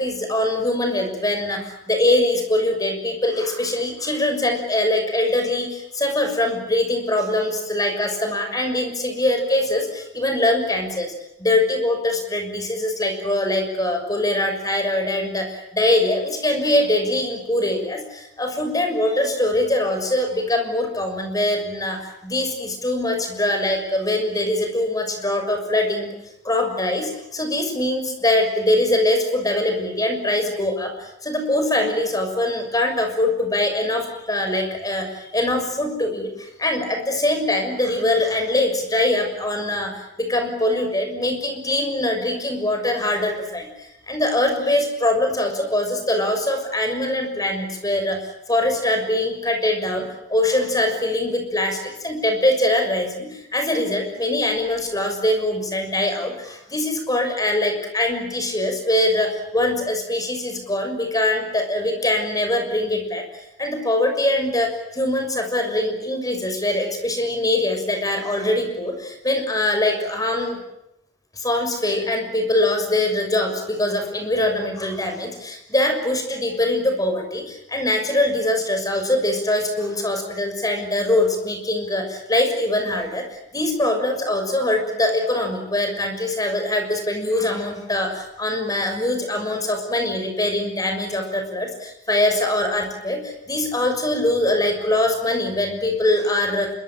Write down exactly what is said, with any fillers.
is on human health when uh, the air is polluted. People, especially children and uh, like elderly, suffer from breathing problems like asthma and in severe cases even lung cancers. Dirty water spread diseases like uh, like uh, cholera, thyroid, and uh, diarrhea, which can be a deadly in poor areas. Uh, food and water storage are also become more common when uh, this is too much dry, like uh, when there is a too much drought or flooding, crop dries. So this means that there is a less food availability and price go up. So the poor families often can't afford to buy enough uh, like uh, enough food to eat, and at the same time the river and lakes dry up on uh, become polluted, making clean uh, drinking water harder to find. And the earth-based problems also causes the loss of animal and planets where uh, forests are being cutted down, oceans are filling with plastics, and temperature are rising. As a result, many animals lost their homes and die out. This is called uh, like anticious, where uh, once a species is gone, we can't, uh, we can never bring it back. And the poverty and uh, human suffering increases, where especially in areas that are already poor, when uh, like harm farms fail and people lost their jobs because of environmental damage, they are pushed deeper into poverty. And natural disasters also destroy schools, hospitals, and uh, roads, making uh, life even harder. These problems also hurt the economy, where countries have, have to spend huge amount uh, on ma- huge amounts of money repairing damage after floods, fires, or earthquake. These also lose uh, like lost money when people are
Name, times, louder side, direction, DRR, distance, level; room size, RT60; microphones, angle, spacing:
voice 1, 0.0-11.1 11.4-26.1 26.4-48.2 48.5-63.2 63.6-70.6 71.4-83.2 83.5-96.7, left 1 dB, 20° left, 6 dB, 6.4 m, -23 dB
26.5 x 23.5 x 9.0 m, 0.83 s
head